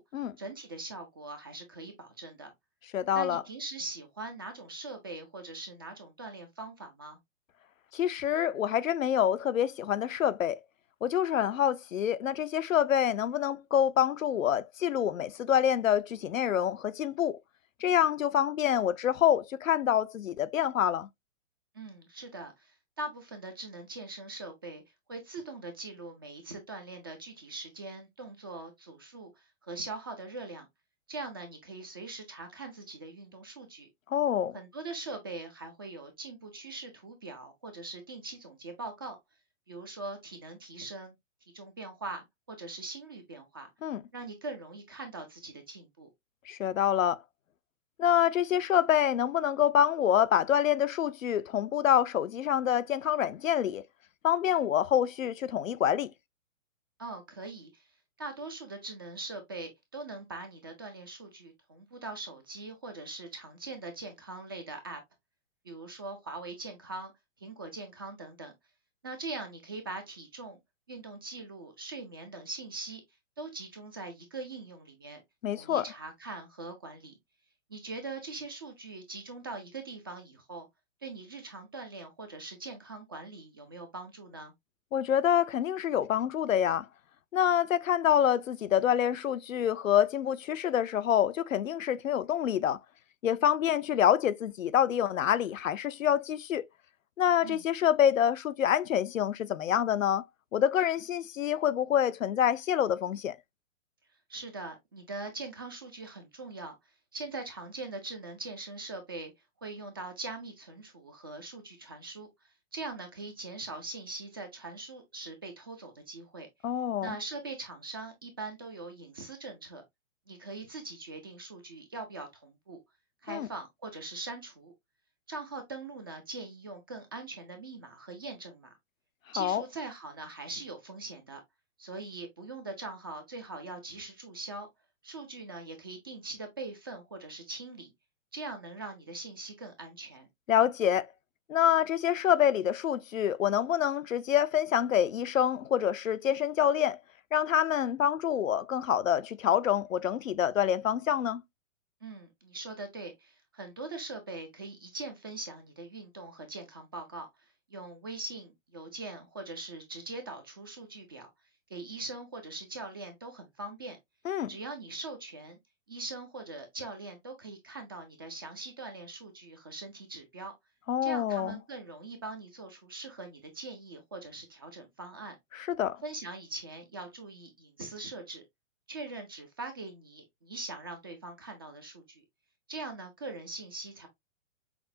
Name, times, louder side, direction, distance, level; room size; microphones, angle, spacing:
voice 1, 0.4-2.5 3.1-7.2 21.7-24.8 25.1-30.7 31.1-33.9 34.5-39.2 39.7-41.1 41.5-43.7 44.1-46.1 57.0-57.9 58.2-65.0 65.6-67.1 67.4-68.5 69.0-70.6 70.9-73.0 73.4-75.2 75.6-77.1 77.7-80.7 81.0-84.5 97.4-97.6 104.3-106.8 107.1-109.3 109.6-116.5 117.0-119.8 120.3-122.8 123.2-124.7 125.3-128.7 129.3-131.4 131.8-134.7 135.0-137.9 138.3-140.3 152.0-161.3 161.7-164.0 164.5-165.6 165.9-170.5 171.0-175.4 176.0-178.4 178.9-182.2 182.7-184.1, right 3 dB, 20° right, 0.3 m, -42 dB
voice 2, 2.9-3.4 7.9-10.6 11.0-17.4 17.8-21.1 34.1-34.6 43.8-44.0 46.5-47.2 48.0-53.8 54.2-56.1 75.4-75.8 84.9-86.9 87.3-92.8 93.2-96.6 97.2-100.3 100.5-103.4 116.6-117.2 123.3-123.5 129.4-129.6 140.5-141.1 141.5-147.0 147.3-151.4 164.3-164.5 170.9-171.6 175.5-176.0, left 10 dB, 80° left, 0.6 m, -26 dB
5.8 x 2.0 x 2.6 m
hypercardioid pair, 130°, 39 cm